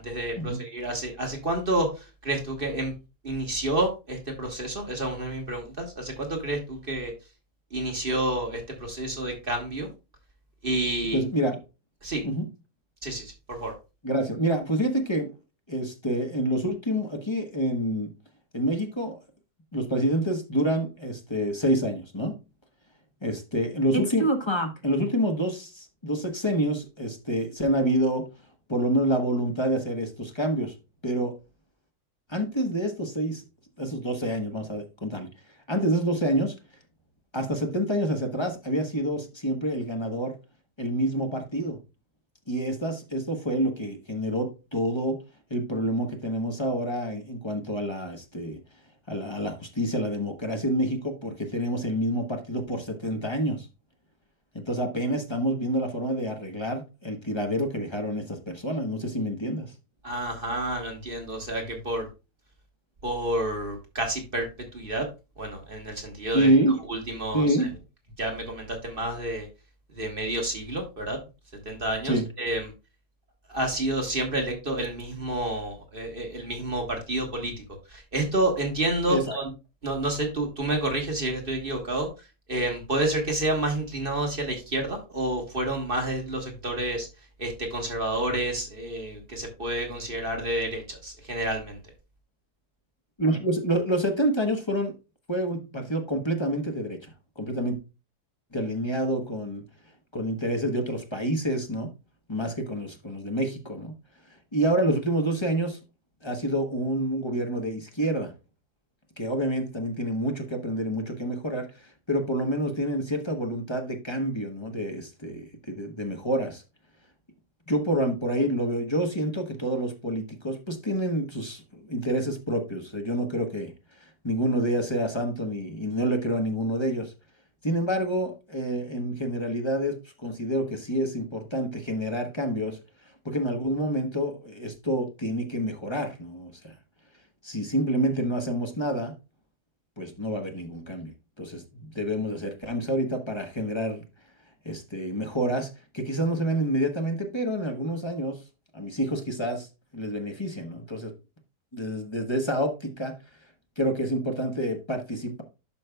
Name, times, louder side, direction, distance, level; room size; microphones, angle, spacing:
voice 1, 0.0-2.9 3.2-7.1 7.7-9.9 10.6-11.2 12.0-12.2 13.0-13.7 60.0-62.1 63.0-65.1 65.4-66.5 66.9-67.6 68.2-69.5 69.9-71.2 71.6-72.7 73.5-77.5 77.9-79.4 79.8-82.1 82.5-87.1 87.4-91.8, right 1 dB, 35° right, 1.6 m, -29 dB
voice 2, 11.1-11.6 12.2-12.5 14.0-15.3 15.7-18.1 18.5-19.2 19.7-22.4 23.2-28.2 28.7-30.7 31.0-31.3 32.3-33.4 33.8-35.3 35.7-36.5 37.3-40.3 40.8-41.8 42.5-45.2 45.5-48.6 49.1-53.7 54.5-59.7 66.3-66.8 67.3-67.7 72.0-72.3 79.1-79.4 93.2-94.9 95.3-97.8 98.5-99.6 100.1-101.9 102.3-103.9 104.5-105.8 106.2-108.3 109.2-111.7 112.1-116.6 117.7-123.7 124.2-127.1 127.6-132.8 133.2-136.7 137.4-139.1 140.0-141.1 141.4-144.0 144.6-148.4 148.7-149.7 149.9-151.1 151.7-153.1 153.8-155.4, right 1 dB, 20° left, 1.0 m, -27 dB
12.0 x 5.2 x 2.3 m
omnidirectional pair, 1.7 m